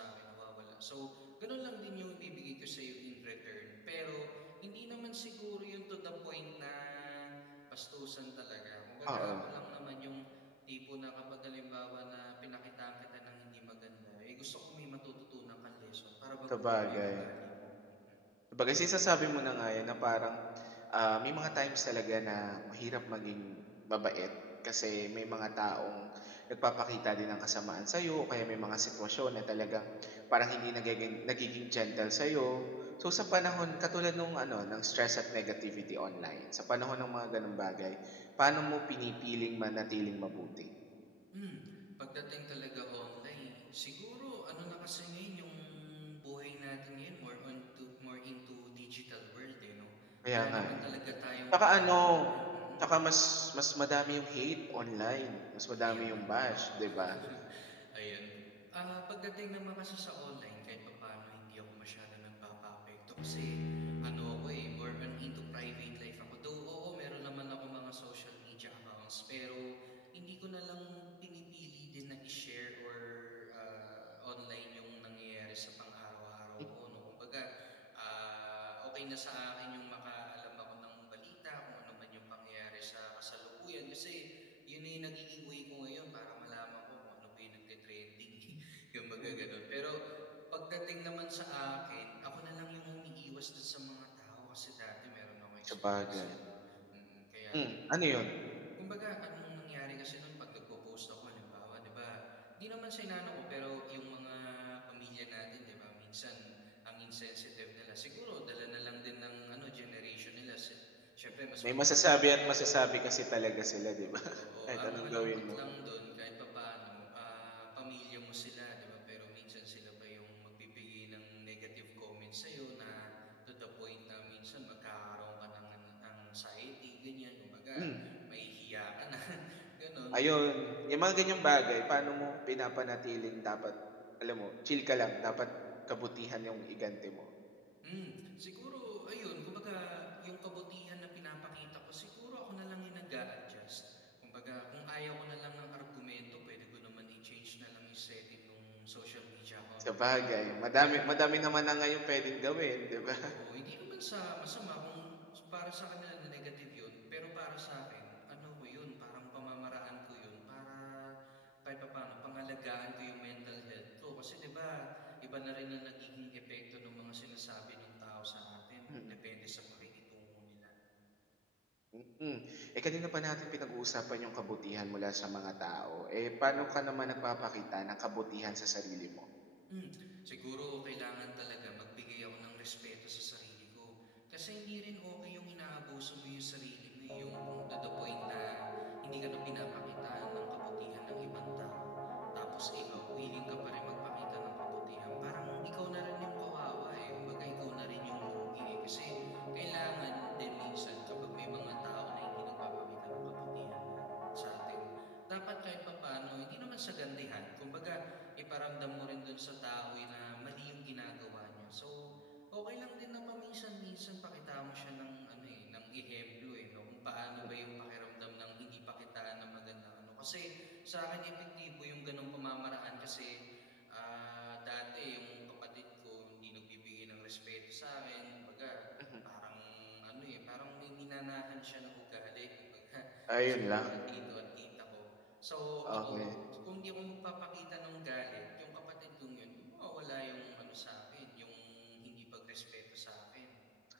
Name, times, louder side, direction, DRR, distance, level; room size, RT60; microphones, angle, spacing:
voice 1, 0.0-17.7 18.1-18.2 41.3-52.9 55.7-90.2 90.5-97.9 98.8-112.6 114.3-130.2 137.8-150.3 150.8-151.2 153.2-169.0 169.2-170.7 179.7-204.1 204.3-225.4 225.7-233.5 233.8-235.1 235.4-243.6, right 2 dB, 80° right, 0 dB, 1.4 m, -49 dB
voice 2, 9.1-9.4 16.5-17.3 18.5-23.6 23.9-24.3 24.6-40.7 50.2-50.7 51.5-52.3 52.8-57.2 95.6-96.3 97.5-98.3 111.6-114.4 114.7-115.6 127.8-128.0 130.1-133.7 134.2-135.5 135.9-137.3 149.8-153.3 168.9-169.2 171.9-179.3 233.3-233.9 235.9-236.3, right 2 dB, 15° right, 6 dB, 0.6 m, -35 dB
Bowed string instrument, 63.2-66.5, left 2 dB, 70° left, 0.4 m, -44 dB
sound 1, 187.1-205.0, right 1 dB, 5° left, 1.7 m, -45 dB
18.5 x 13.0 x 3.4 m, 2.8 s
head